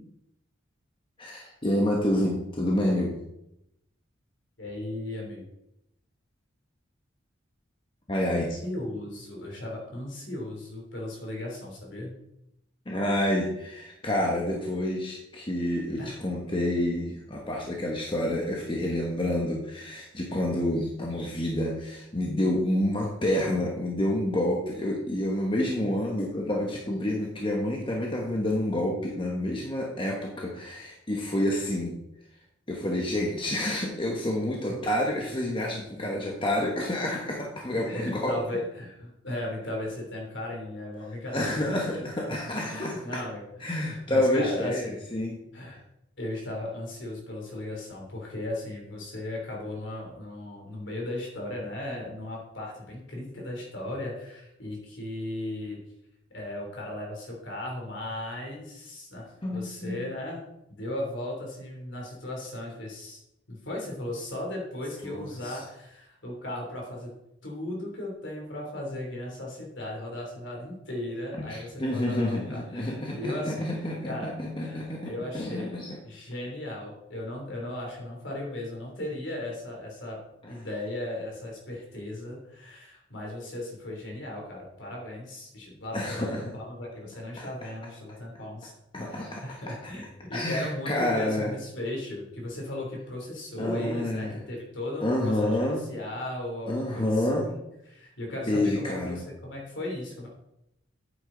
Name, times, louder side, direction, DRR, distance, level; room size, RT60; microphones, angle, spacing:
voice 1, 1.2-3.2 8.1-8.5 12.9-32.0 32.7-38.4 41.3-42.9 43.6-45.4 59.4-60.0 65.0-65.6 71.3-76.0 80.4-80.5 85.9-86.5 87.4-87.5 88.9-89.4 90.3-91.5 93.6-94.3 95.0-95.9 96.7-97.5 98.5-99.2, left 1 dB, 25° left, -1 dB, 1.2 m, -28 dB
voice 2, 4.6-5.4 8.5-12.2 16.0-16.2 34.7-34.8 37.7-42.0 42.6-44.9 45.5-45.8 46.2-55.8 56.3-60.4 60.7-63.2 63.5-67.1 67.4-75.7 76.0-80.2 80.5-88.7 89.1-100.3, left 1 dB, 60° left, -1 dB, 3.3 m, -36 dB
8.8 x 8.7 x 3.9 m, 0.85 s
head